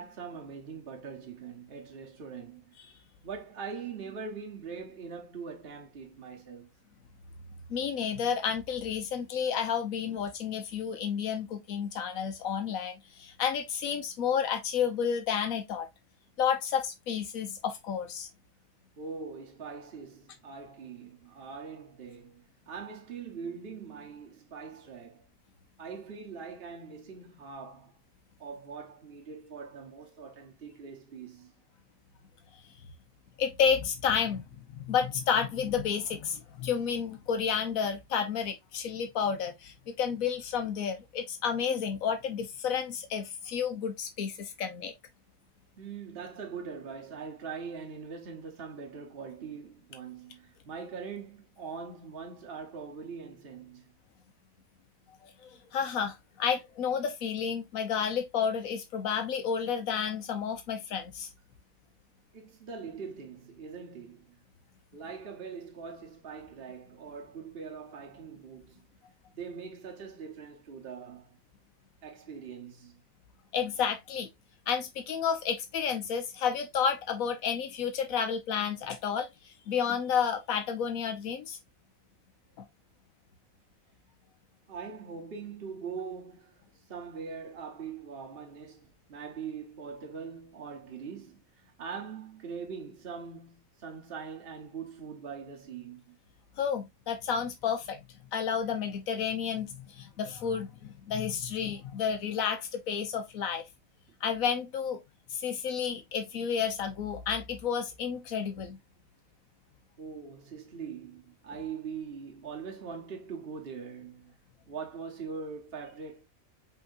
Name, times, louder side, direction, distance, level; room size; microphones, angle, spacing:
voice 1, 0.0-2.8 3.2-6.7 19.0-25.3 25.8-27.9 28.4-31.5 45.8-53.9 62.3-64.4 64.9-68.9 69.3-71.4 72.0-73.0 84.7-96.2 110.0-114.4 114.7-116.2, right 6 dB, 50° right, 1.1 m, -42 dB
voice 2, 7.7-15.9 16.4-18.3 33.4-44.9 55.2-61.3 73.5-74.3 74.7-81.6 96.6-98.0 98.3-103.6 104.2-105.0 105.3-108.8, left 7 dB, 80° left, 1.4 m, -31 dB
5.5 x 3.5 x 2.6 m
omnidirectional pair, 1.4 m